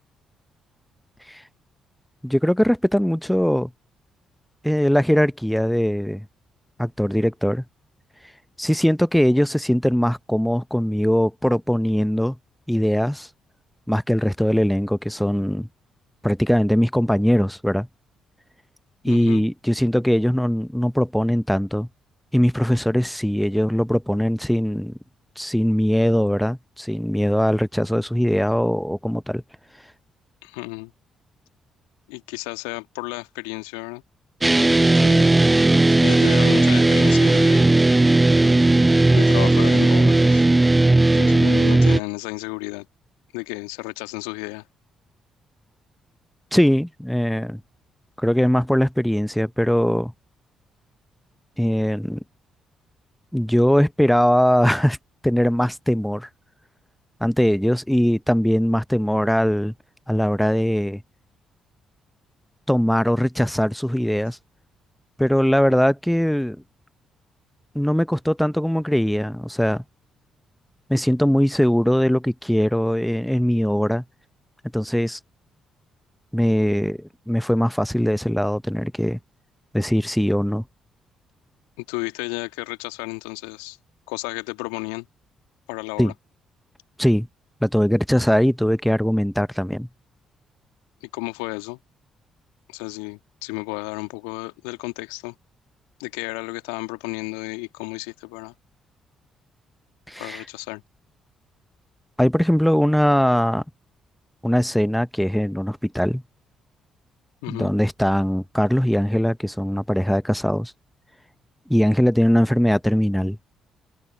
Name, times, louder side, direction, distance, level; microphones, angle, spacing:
voice 1, 2.2-3.7 4.6-6.2 6.8-7.6 8.6-12.4 12.7-13.3 13.9-15.7 16.2-17.9 19.0-21.9 22.3-24.9 25.4-29.4 46.5-47.6 48.2-50.1 51.6-52.2 53.3-55.0 55.2-56.3 57.2-59.7 60.1-61.0 62.7-64.4 65.2-66.6 67.7-69.8 70.9-74.0 74.7-75.2 76.3-77.0 77.3-79.2 79.7-80.6 86.0-86.1 87.0-87.3 87.6-89.9 100.1-100.4 102.2-103.6 104.4-106.2 107.5-110.7 111.7-113.4, equal, ahead, 1.0 m, -21 dB
voice 2, 19.1-19.5 30.4-30.9 32.1-34.0 35.0-35.3 35.9-37.7 39.1-40.5 41.2-42.9 43.3-44.6 81.8-83.8 84.1-85.1 85.7-86.1 91.0-91.8 92.7-95.3 96.0-98.5 100.2-100.8 107.4-107.7, left 38 dB, 70° left, 2.1 m, -32 dB
sound 1, 34.4-42.0, right 2 dB, 15° right, 0.5 m, -16 dB
figure-of-eight pair, 40°, 0 cm